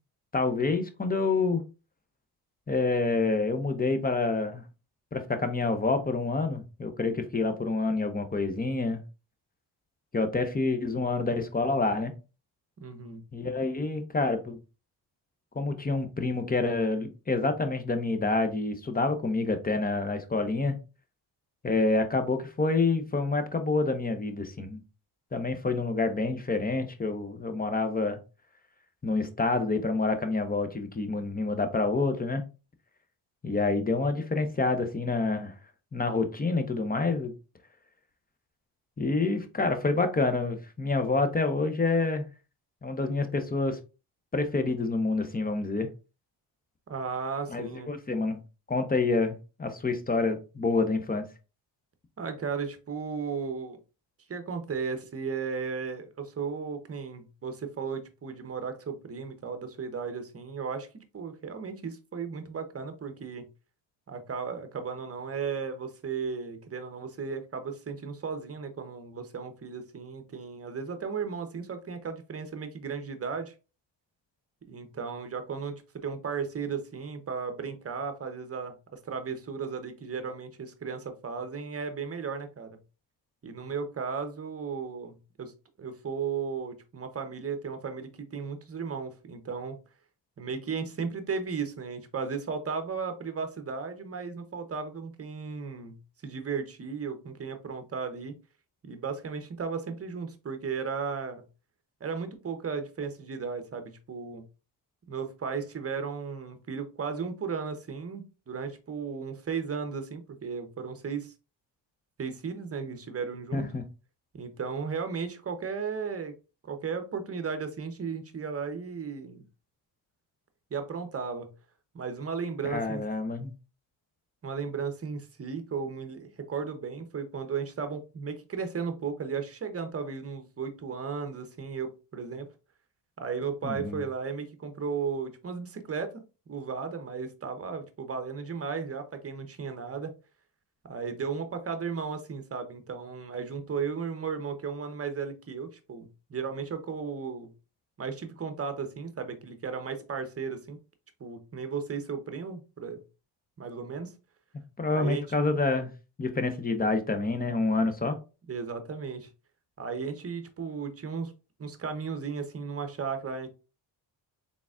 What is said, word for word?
Talvez quando eu, eh, eu mudei para para ficar com a minha avó por um ano, eu creio que eu fiquei lá por um ano em alguma coisinha, que eu até fiz um ano da escola lá, né? Uhum. E aí, cara, como tinha um primo que era exatamente da minha idade e estudava comigo até na, na escolinha, é, acabou que foi, foi uma época boa da minha vida, assim. Também foi num lugar bem diferente, que eu, eu morava num estado, daí para morar com a minha avó eu tive que mu- me mudar para outro, né? E aí deu uma diferenciada, assim, na, na rotina e tudo mais. E, cara, foi bacana. Minha avó até hoje é, é uma das minhas pessoas preferidas no mundo, assim, vamos dizer. Ah, Mas e sim. você, mano? Conta aí a, a sua história boa da infância. Ah, cara, tipo, o que que acontece? É, eu sou, que nem você falou, tipo, de morar com seu primo e tal, da sua idade, assim. Eu acho que, tipo, realmente isso foi muito bacana, porque acaba, acabando ou não, é você, querendo ou não, você acaba se sentindo sozinho, né? Quando você é um filho, assim, tem, às vezes até um irmão, assim, só que tem aquela diferença meio que grande de idade. Então, já quando tipo, você tem um parceiro assim para brincar, fazer as, as travessuras ali que geralmente as crianças fazem, é bem melhor, né, cara? E no meu caso, eu, eu sou tipo uma família, tem uma família que tem muitos irmãos, então meio que a gente sempre teve isso, né? Tipo, às vezes faltava a privacidade, mas não faltava com quem se divertir ou com quem aprontar ali. E basicamente a gente tava sempre juntos, porque era era muito pouca a diferença de idade, sabe? Tipo, meus pais tiveram um filho quase um por ano, assim, durante, tipo, uns seis anos, assim, porque foram seis, seis filhos, né, que estiveram juntos. Então, realmente, qualquer, qualquer oportunidade, assim, a gente, a gente ia lá e, e aprontava. Mas uma lembrança, em- Caramba. uma lembrança em si, que eu me recordo bem, foi quando a gente estava meio que crescendo um pouco ali, acho que chegando talvez uns oito anos, assim, eu, por exemplo. Aí meu pai foi Uhum. lá e meio que comprou, tipo, umas bicicletas usadas, mas estava, tipo, valendo demais já, para quem não tinha nada. Aí deu uma para cada irmão, assim, sabe? Então, aí juntou eu e o meu irmão, que é um ano mais velho que eu, tipo, geralmente é o que eu mais tive contato, assim, sabe? Aquele que era mais parceiro, assim, que, tipo, nem você e seu primo, pra- mais ou menos. Aí a Provavelmente por gente causa da diferença de idade também, né? Um ano só. exatamente. Aí a gente, tipo, tinha uns, uns caminhozinhos assim numa chácara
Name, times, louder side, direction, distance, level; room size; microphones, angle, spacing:
voice 1, 0.3-1.6 2.7-4.6 5.1-9.0 10.1-12.1 13.3-14.6 15.6-20.8 21.6-24.8 25.3-28.2 29.0-32.4 33.4-35.5 35.9-37.3 39.0-42.3 42.8-43.8 44.3-45.9 47.5-48.4 48.7-51.2 113.5-113.8 122.6-123.5 133.6-134.0 154.8-155.9 156.2-158.2, left 3 dB, 20° left, 0.7 m, -27 dB
voice 2, 12.8-13.2 46.9-47.9 52.2-53.8 54.3-63.5 64.1-73.5 74.7-82.8 83.4-85.5 85.8-89.8 90.4-98.4 98.8-101.4 102.0-104.4 105.1-111.3 112.2-113.7 114.3-116.3 116.6-119.4 120.7-121.5 121.9-123.1 124.4-132.5 133.2-136.1 136.5-140.1 140.8-147.5 148.0-150.8 151.2-153.0 153.6-154.1 154.9-155.2 158.5-159.3 159.8-161.3 161.6-163.5, right 5 dB, 30° right, 0.8 m, -35 dB
3.9 x 3.5 x 2.4 m
cardioid pair, 80°, 47 cm